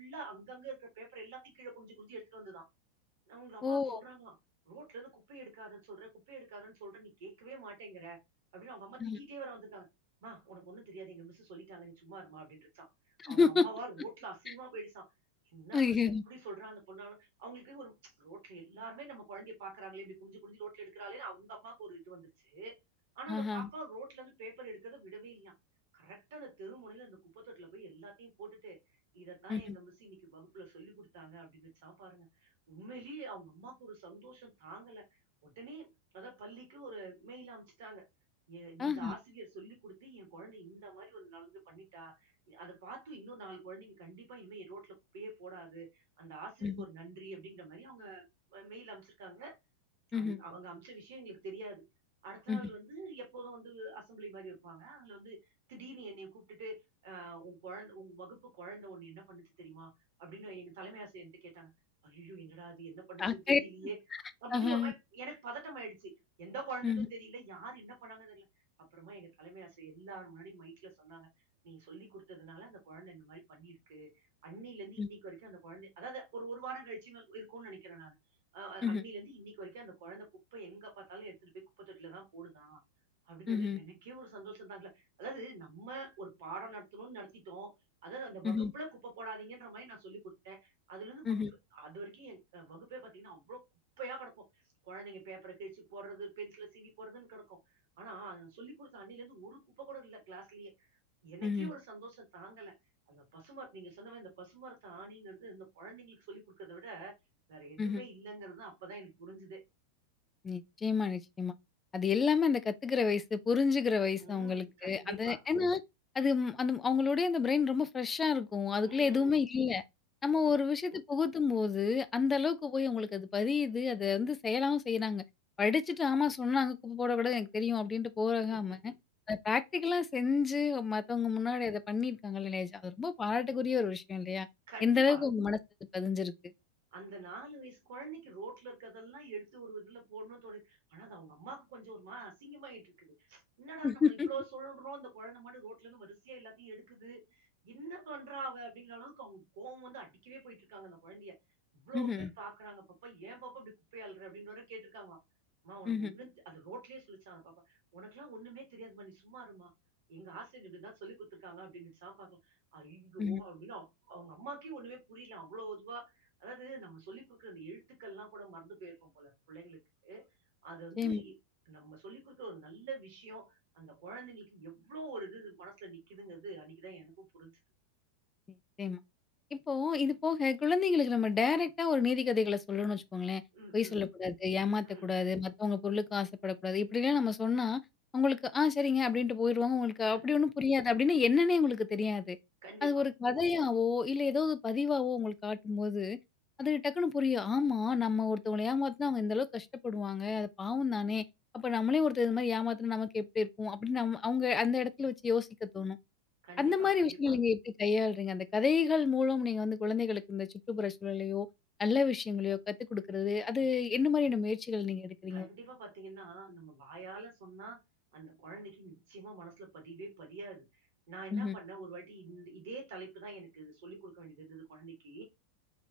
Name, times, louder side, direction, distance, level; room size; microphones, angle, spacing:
voice 1, 0.0-2.6 3.3-4.4 4.7-8.2 8.5-9.9 10.2-12.9 13.3-15.1 15.5-22.8 23.2-25.5 25.9-28.8 29.1-35.0 35.4-35.9 36.1-38.0 38.5-49.6 50.1-51.9 52.2-55.4 55.7-56.8 57.0-59.9 60.2-61.7 62.0-64.0 64.4-68.5 68.8-71.3 71.6-78.1 78.5-82.8 83.3-87.7 88.0-91.5 91.7-93.6 94.0-94.4 94.8-97.6 98.0-100.9 101.2-102.8 103.1-107.1 107.5-109.6 114.2-115.4 118.8-119.4 128.5-128.9 134.7-135.3 136.9-151.4 151.7-155.2 155.6-159.7 160.1-162.4 162.7-170.2 170.6-171.4 171.7-177.5 183.5-184.0 184.8-185.1 190.1-190.4 192.6-193.1 206.4-207.4 215.3-217.8 218.1-220.7 221.1-225.2, right 3 dB, 55° right, 1.7 m, -47 dB
voice 2, 3.6-4.0 9.0-9.2 13.3-13.6 15.7-16.2 23.3-23.7 29.5-29.8 38.8-39.1 46.6-46.8 50.1-50.4 52.5-52.6 63.2-63.6 64.5-64.9 66.8-67.1 75.0-75.1 78.8-79.0 83.5-83.8 88.4-88.7 91.3-91.5 101.4-101.7 107.8-108.0 110.4-111.5 111.9-115.8 116.2-119.8 120.2-125.2 125.6-128.9 129.3-134.5 134.8-135.6 135.9-136.3 143.8-144.3 151.9-152.3 155.9-156.1 163.2-163.4 171.0-171.2 178.8-179.0 179.5-183.4 183.7-187.8 188.1-192.4 192.8-196.2 196.6-201.2 201.5-206.0 206.6-211.5 211.8-215.5 221.3-221.6, left 5 dB, 20° left, 0.4 m, -30 dB
5.0 x 2.9 x 2.8 m
figure-of-eight pair, 90°, 0 cm